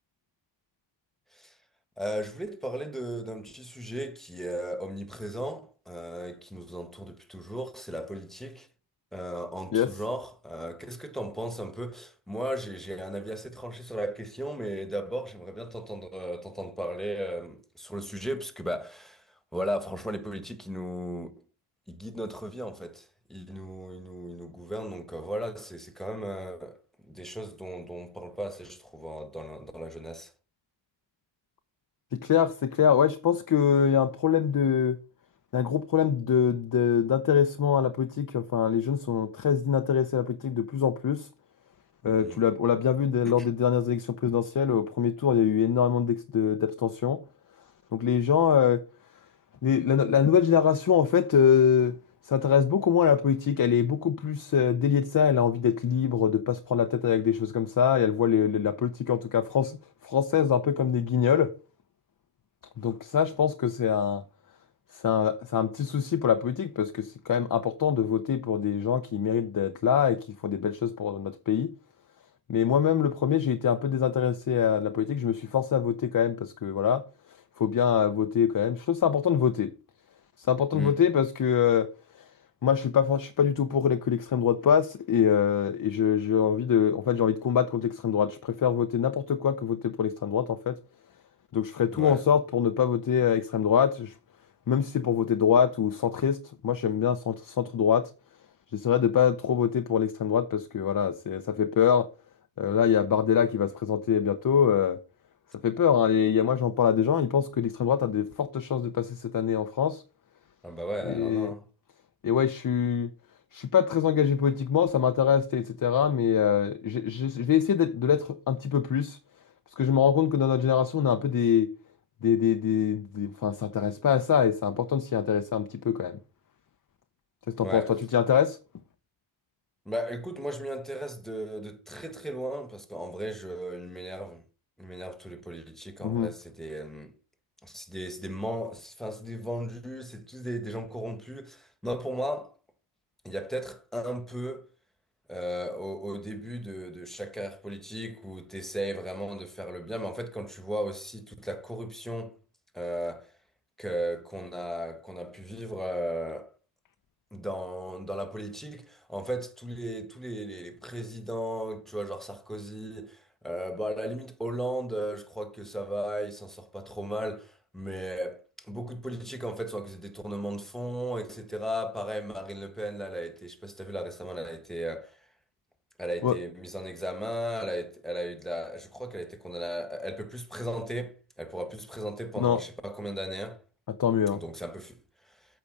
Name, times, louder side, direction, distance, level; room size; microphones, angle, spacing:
voice 1, 2.0-8.7 9.1-19.2 19.5-21.3 21.9-30.3 42.2-42.4 43.2-43.4 80.7-81.0 91.9-92.2 110.6-111.6 127.6-127.9 129.8-134.4 134.8-137.1 137.6-142.5 143.2-144.6 145.3-152.4 152.7-153.3 153.8-156.5 157.3-175.2 176.0-183.6 184.3-185.0, equal, ahead, 1.6 m, -36 dB
voice 2, 32.1-35.0 35.5-41.3 42.0-47.2 47.9-48.8 49.6-52.0 52.2-59.8 60.0-61.5 62.8-64.2 64.9-71.7 72.5-77.0 77.6-79.7 80.5-81.9 82.6-90.8 91.5-94.1 94.7-98.1 98.7-102.1 102.6-105.0 105.6-110.0 111.1-111.5 112.2-113.1 113.5-119.2 119.8-121.7 122.2-126.2 127.6-128.6 136.0-136.3 176.2-176.4 182.4-182.6 184.0-184.4, left 8 dB, 40° left, 0.7 m, -24 dB
8.6 x 3.5 x 6.3 m
cardioid pair, 55°, 49 cm